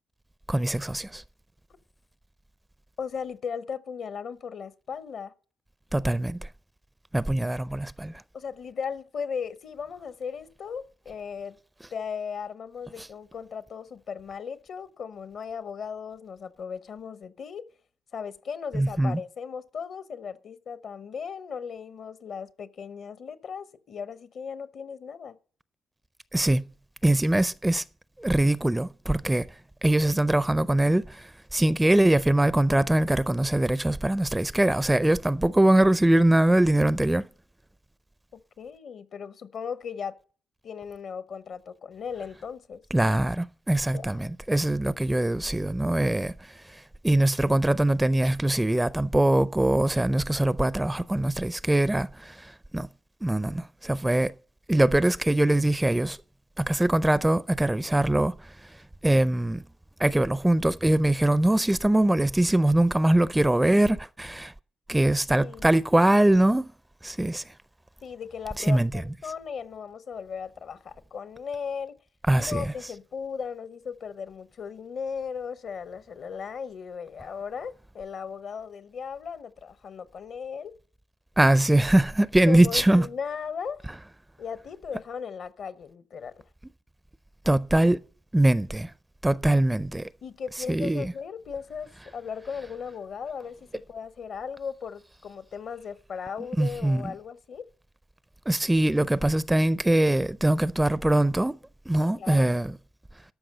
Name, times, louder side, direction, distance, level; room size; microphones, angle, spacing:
voice 1, 0.5-1.2 5.9-6.4 7.1-8.1 18.7-19.2 26.3-26.6 27.0-27.8 28.2-29.5 29.8-37.3 42.9-52.9 53.2-54.3 54.7-56.2 56.6-58.3 59.0-59.6 60.0-64.5 64.9-66.7 67.0-67.4 68.6-69.0 72.3-72.7 81.4-83.1 87.5-88.0 88.3-88.9 89.2-90.1 90.7-91.1 96.6-97.1 98.5-101.6 101.9-102.7, right 1 dB, 10° right, 0.4 m, -22 dB
voice 2, 3.0-5.3 8.3-11.6 11.9-17.7 18.1-25.4 38.3-40.2 40.6-42.8 43.9-44.2 65.4-65.7 68.0-71.9 72.4-80.7 82.5-83.9 84.4-86.3 90.2-97.7 102.0-102.5, left 6 dB, 60° left, 0.9 m, -37 dB
13.0 x 5.8 x 7.7 m
cardioid pair, 90°, 0 cm